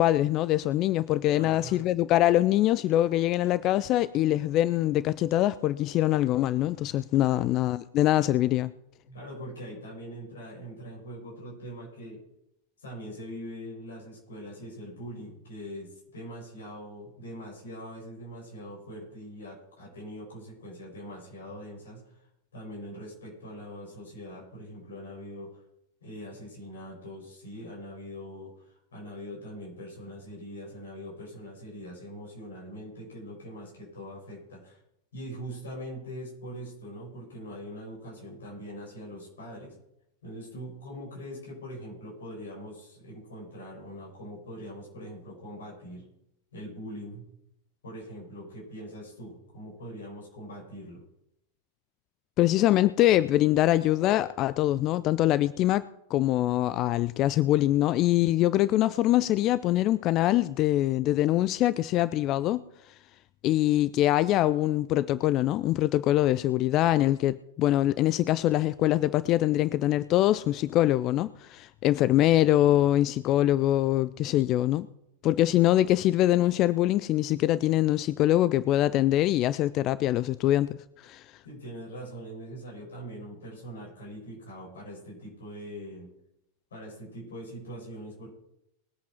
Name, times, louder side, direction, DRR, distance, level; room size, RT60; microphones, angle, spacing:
voice 1, 0.0-8.7 52.4-62.6 63.4-74.9 75.2-81.3, left 14 dB, 35° left, 16 dB, 0.4 m, -24 dB
voice 2, 1.3-1.8 7.2-7.5 9.1-12.2 12.8-22.3 22.5-25.6 26.0-34.8 35.1-39.7 40.2-46.1 46.5-47.3 47.8-51.0 81.4-86.1 86.7-88.3, equal, 65° left, -3 dB, 6.0 m, -42 dB
21.0 x 8.3 x 4.5 m, 0.81 s
figure-of-eight pair, 90°, 0 cm